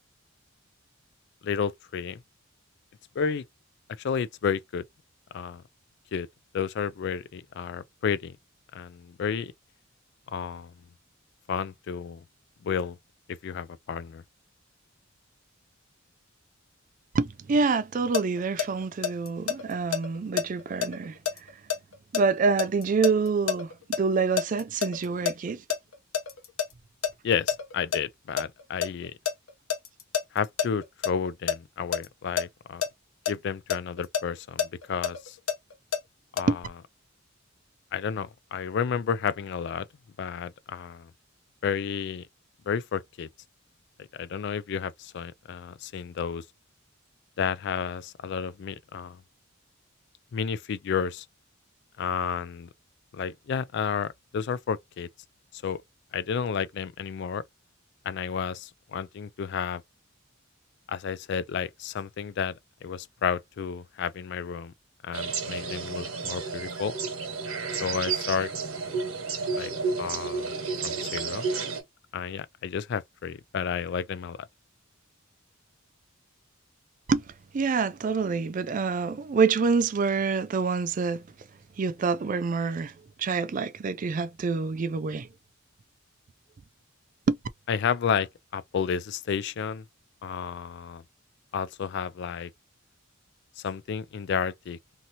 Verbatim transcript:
little tree. It's very actually it's very good, uh, cute. Those are very are pretty and very um fun to build if you have a partner. Yeah, totally. They're fun to do um, with your partner. But uh, did you do Lego sets since you were a kid? Yes, I did, but I have to throw them away, like uh, give them to another person because uh, I don't know. I remember having a lot, but uh, very very for kids. Like I don't know if you have so, uh, seen those that has a lot of mi- uh, minifigures and like yeah, are those are for kids. So I didn't like them anymore, and I was wanting to have, as I said, like something that I was proud to have in my room and make them look more beautiful. So I start like uh from zero. Uh, yeah, I just have three, but I like them a lot. Yeah, totally. But uh, which ones were the ones that you thought were more childlike that you had to give away? I have like a police station. Uh, also have like something in the Arctic.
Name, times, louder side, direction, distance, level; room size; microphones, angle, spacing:
voice 1, 1.4-2.2 3.2-3.4 4.0-4.8 5.3-5.6 6.1-6.3 6.5-8.4 8.7-9.5 10.3-10.7 11.5-12.2 12.6-13.0 13.3-14.2 27.2-29.2 30.3-32.8 33.3-35.4 36.3-36.6 37.9-39.9 40.2-41.1 41.6-42.3 42.7-43.3 44.2-46.4 47.4-49.2 50.3-51.3 52.0-52.7 53.1-55.1 55.5-55.8 56.1-57.4 58.0-59.8 60.9-64.7 65.0-66.9 67.8-68.5 69.6-69.7 70.0-70.5 70.8-71.5 72.1-74.5 87.7-89.8 90.2-91.0 91.5-92.5 93.6-94.8, left 7 dB, 55° left, 0.3 m, -31 dB
voice 2, 17.1-21.2 22.1-23.7 24.0-25.6 36.5-36.6 77.1-77.2 77.5-81.2 81.8-82.9 83.2-85.3 87.3-87.4, right 4 dB, 40° right, 0.3 m, -26 dB
sound 1, 18.1-24.0 24.4-26.7 27.0-27.1 27.5-28.0 28.4-31.6 31.9-32.1 32.4-32.5 32.8-32.9 33.2-36.0 36.4-36.5, left 8 dB, 75° left, 0.7 m, -28 dB
sound 2, 65.1-71.8, right 4 dB, 90° right, 1.3 m, -31 dB
2.8 x 2.7 x 2.7 m
head